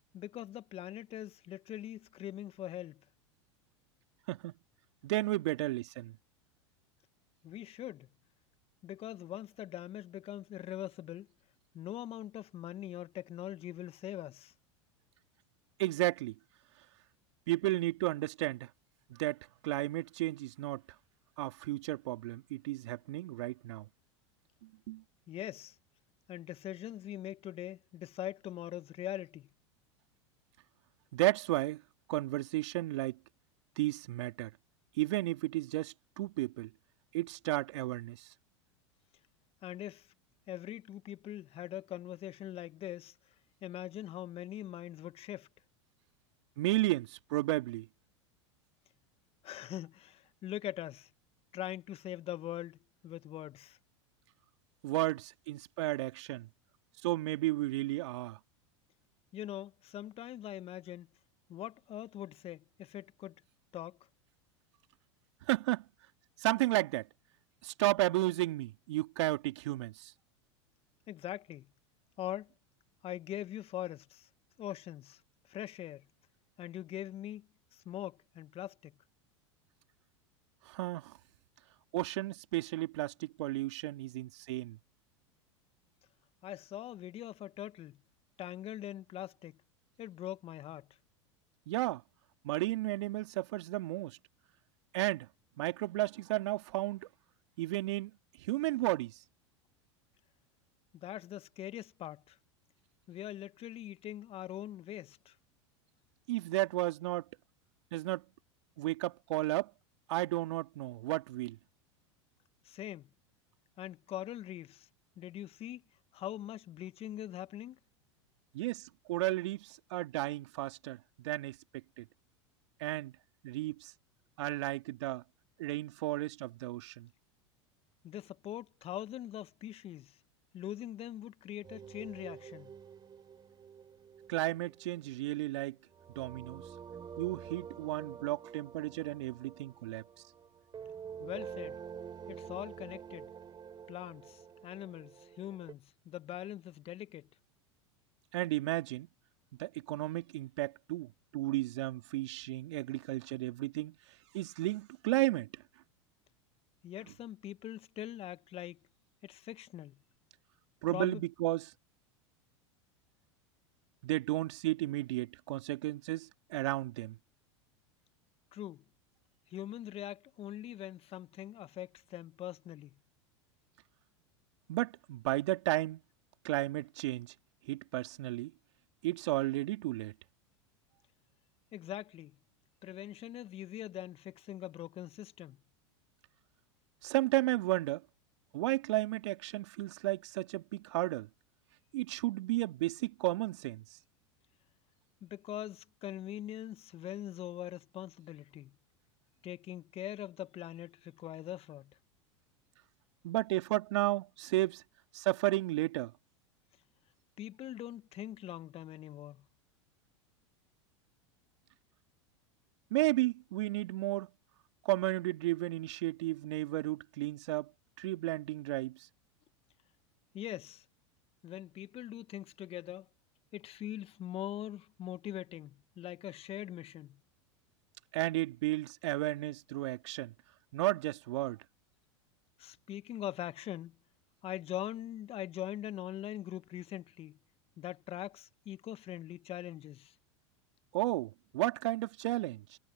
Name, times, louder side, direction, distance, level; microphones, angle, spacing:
voice 1, 0.1-3.0 7.4-8.1 8.8-11.3 11.7-14.5 25.3-25.8 26.3-29.5 39.6-40.1 40.5-43.2 43.6-45.5 49.4-51.1 51.5-52.8 53.0-53.8 59.3-61.1 61.5-63.3 63.7-64.0 71.1-71.7 72.2-72.5 73.0-74.3 74.6-75.2 75.5-76.1 76.6-78.9 86.4-88.0 88.4-89.6 90.0-91.0 100.9-102.4 103.1-105.3 112.6-113.1 113.8-114.9 115.2-115.8 116.1-117.8 128.0-130.2 130.5-132.7 141.2-141.8 142.3-143.3 143.9-147.3 156.8-158.8 159.2-160.0 160.9-161.2 168.5-168.8 169.5-173.0 181.7-182.4 182.8-185.6 195.2-198.7 199.4-202.0 207.4-209.4 220.3-220.8 221.4-223.1 223.5-227.2 232.6-234.0 234.4-237.4 237.8-240.1, left 12 dB, 40° left, 1.7 m, -42 dB
voice 2, 5.0-6.2 15.8-16.3 17.5-18.7 19.1-20.8 21.4-23.9 24.6-25.0 31.1-31.8 32.1-33.2 33.8-34.5 35.0-36.7 37.1-38.3 46.6-47.9 54.8-56.5 57.0-58.4 65.5-65.8 66.4-67.1 67.6-70.1 80.7-81.2 81.9-84.8 91.7-92.0 92.4-94.2 94.9-95.3 95.6-97.1 97.6-98.1 98.4-99.2 106.3-107.2 107.9-108.2 108.8-109.7 110.1-111.6 118.5-122.1 122.8-123.1 123.4-123.9 124.4-125.2 125.6-127.1 134.3-135.8 136.1-136.6 137.2-140.0 148.3-149.1 149.6-154.0 154.3-155.6 160.8-161.7 164.0-167.2 174.7-176.0 176.4-177.3 177.7-178.5 179.0-180.1 187.0-188.0 188.5-191.3 191.9-193.8 203.2-204.8 205.1-206.1 212.9-214.3 214.8-217.7 218.0-219.1 228.1-230.3 230.7-231.6 240.9-242.8, right 18 dB, 70° right, 2.8 m, -33 dB
sound 1, 131.6-145.7, right 7 dB, 25° right, 6.8 m, -48 dB
hypercardioid pair, 95°, 16 cm